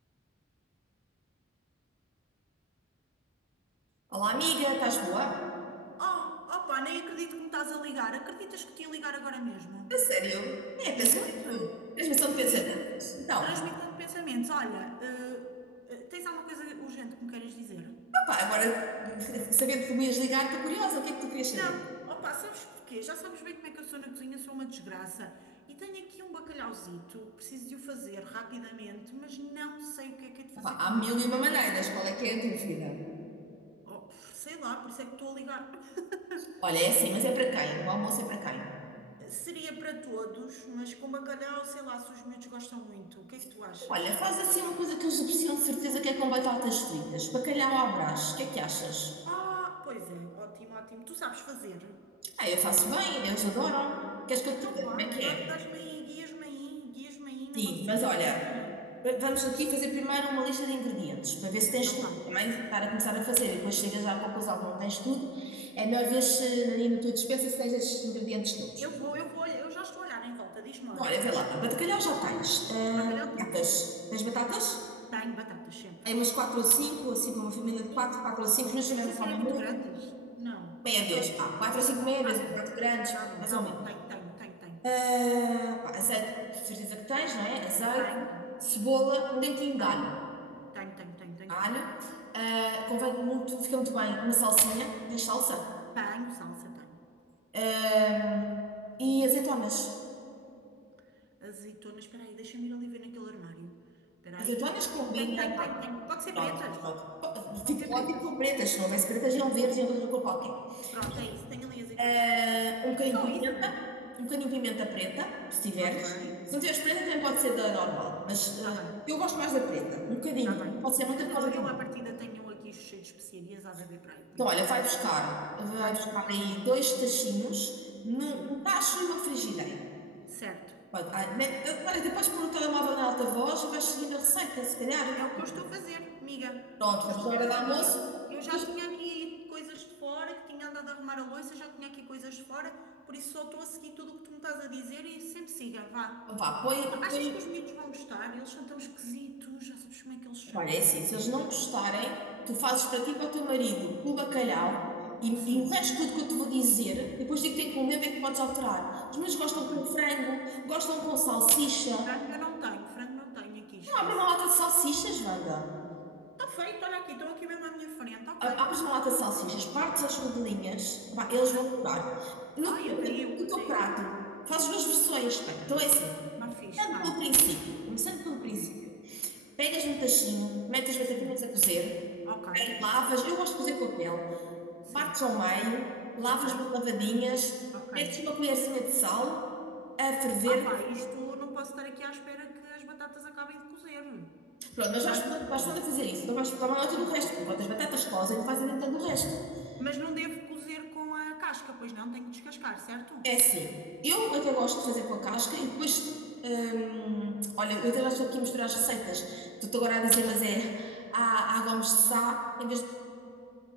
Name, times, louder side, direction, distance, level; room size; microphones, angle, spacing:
voice 1, 4.1-5.4 9.9-11.2 11.5-11.7 12.0-13.5 18.1-21.7 30.6-33.0 36.6-38.7 43.8-49.1 52.4-54.0 54.3-55.4 57.5-58.4 59.0-68.7 70.9-74.8 76.0-79.7 80.8-83.7 84.8-88.3 88.6-90.1 91.5-95.7 97.5-98.6 99.0-99.9 104.4-105.7 106.4-106.5 106.8-111.2 112.0-113.7 114.2-116.1 116.5-118.8 119.1-121.7 124.4-127.7 128.0-129.8 130.9-135.2 136.5-136.6 136.8-138.1 138.5-138.6 146.3-147.3 150.5-154.8 155.2-162.1 163.9-165.7 168.4-174.2 174.5-176.5 176.8-181.9 182.5-184.3 184.9-185.9 186.2-187.5 187.9-189.4 190.0-190.6 194.6-199.7 203.2-203.7 204.0-206.1 206.4-212.8, right 3 dB, 30° right, 1.5 m, -30 dB
voice 2, 6.0-9.9 11.0-11.7 12.4-12.8 13.4-15.5 15.9-18.1 21.6-31.2 33.9-36.6 39.2-44.1 49.3-52.0 54.5-58.8 61.9-62.2 68.8-71.1 73.0-73.6 75.1-76.1 77.9-78.3 78.9-81.3 82.2-82.6 83.1-84.8 88.0-88.5 89.8-90.2 90.7-91.6 96.0-97.0 101.4-103.8 104.2-106.8 107.6-108.2 110.9-112.2 112.5-112.6 113.1-113.7 115.8-116.5 118.6-119.0 120.4-120.8 121.1-124.6 125.8-126.6 128.3-128.7 130.3-130.8 135.1-137.9 138.3-146.2 146.9-150.8 154.5-154.8 155.4-155.7 159.5-159.8 162.1-164.1 166.4-168.6 171.5-172.1 172.6-174.1 176.4-177.1 178.4-178.7 181.2-181.4 182.3-182.8 184.9-185.1 186.3-186.6 187.7-188.2 190.5-194.3 195.1-195.8 197.0-197.1 199.8-203.3, right 4 dB, 60° right, 0.7 m, -40 dB
22.0 x 11.0 x 5.3 m
head